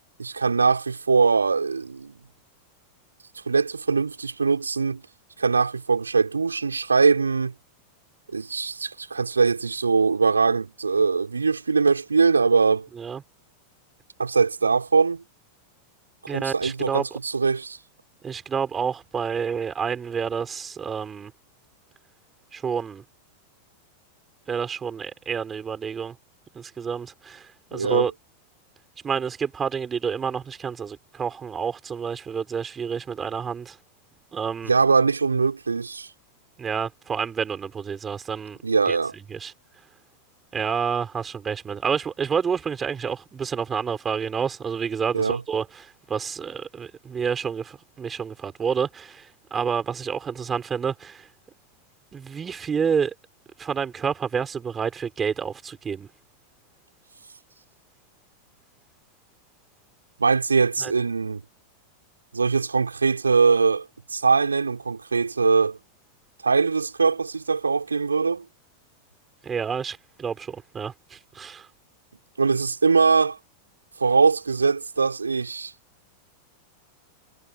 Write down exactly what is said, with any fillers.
Ich kann nach wie vor die Toilette vernünftig benutzen. Ich kann nach wie vor gescheit duschen, schreiben. Ich, ich kann vielleicht jetzt nicht so überragend äh, Videospiele mehr spielen, aber ja. abseits davon kommt ja, ich glaube zurecht. Ich glaube auch bei einem wäre das ähm, schon wäre das schon eher eine Überlegung insgesamt. Also ja. ich meine, es gibt ein paar Dinge, die du immer noch nicht kannst. Also Kochen auch zum Beispiel wird sehr schwierig mit einer Hand. Ähm, ja, aber nicht unmöglich. Ja, vor allem wenn du eine Prothese hast, dann ja, geht's, ja. denke ich. Ja, hast schon recht mit. Aber ich, ich wollte ursprünglich eigentlich auch ein bisschen auf eine andere Frage hinaus. Also wie gesagt, das ja. war so, was äh, mir schon gef- mich schon gefragt wurde. Aber was ich auch interessant finde, wie viel von deinem Körper wärst du bereit für Geld aufzugeben? Meinst du jetzt in, soll ich jetzt konkrete Zahlen nennen und konkrete Teile des Körpers, die ich dafür aufgeben würde? Ja, ich glaube schon, ja. Und es ist immer vorausgesetzt, dass ich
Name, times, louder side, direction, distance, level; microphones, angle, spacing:
voice 1, 0.2-2.1 3.5-5.0 5.4-7.5 8.3-12.9 14.2-15.2 16.2-17.8 27.7-28.1 34.7-36.1 38.6-39.1 45.1-45.4 60.2-61.4 62.3-65.8 66.4-68.4 72.4-73.4 74.0-75.7, right 4 dB, 75° right, 5.6 m, -22 dB
voice 2, 16.3-17.2 18.2-21.3 22.5-23.0 24.5-26.1 26.5-28.1 29.0-33.8 34.3-34.7 36.6-39.0 39.3-39.5 40.5-51.3 52.1-53.1 53.6-56.1 60.8-60.9 69.4-71.7, right 6 dB, 20° right, 6.2 m, -29 dB
figure-of-eight pair, 90°, 0 cm